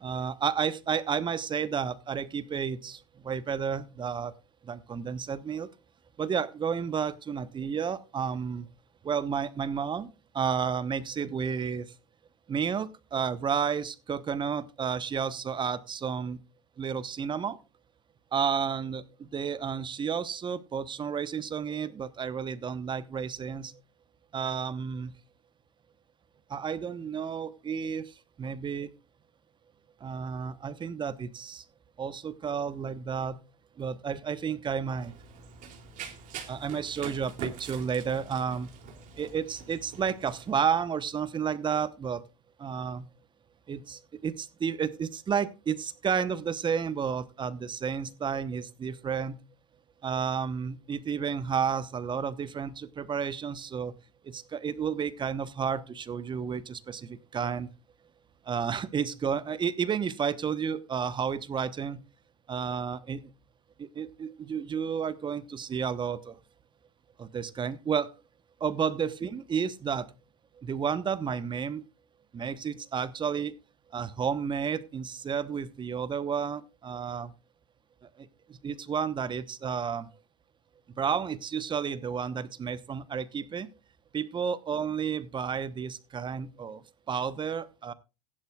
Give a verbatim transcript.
Uh, I, I, I I might say that arequipe is way better than, than condensed milk. But yeah, going back to natilla, um, well, my, my mom uh, makes it with milk, uh, rice, coconut. Uh, she also adds some little cinnamon. And they and she also put some raisins on it, but I really don't like raisins. Um, I I don't know if maybe uh, I think that it's also called like that, but I, I think I might I might show you a picture later. Um, it, it's it's like a flan or something like that, but uh, it's it's di- it- it's like it's kind of the same, but at the same time it's different. Um, it even has a lot of different preparations, so it's ki- it will be kind of hard to show you which specific kind uh, it's going. Even if I told you uh, how it's written, uh, it, it, it, it- you, you are going to see a lot of, of this kind. Well, uh, but the thing is that the one that my mom makes, it's actually a homemade instead with the other one. Uh, it- it's one that it's uh, brown. It's usually the one that is made from arequipe. People only buy this kind of powder. Uh,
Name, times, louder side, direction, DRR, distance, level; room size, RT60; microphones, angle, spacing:
voice 1, 0.0-4.3 4.6-5.7 6.2-8.7 9.0-11.9 12.5-16.4 16.8-17.6 18.3-23.7 24.3-25.1 26.5-28.9 30.0-31.6 32.0-33.4 33.8-35.1 36.5-38.7 39.2-42.2 42.6-43.1 43.7-49.4 50.0-53.9 54.2-57.7 58.5-62.0 62.5-63.2 63.8-66.4 67.2-68.1 68.6-70.1 70.6-71.8 72.3-73.6 73.9-77.3 78.2-80.1 81.0-83.7 84.1-86.8 87.1-87.9, right 7 dB, 25° right, 16 dB, 1.0 m, -31 dB
Run, 35.0-40.6, right 7 dB, 45° right, 2.9 m, -44 dB
16.0 x 11.0 x 2.4 m, 0.29 s
hypercardioid pair, 85°, 18 cm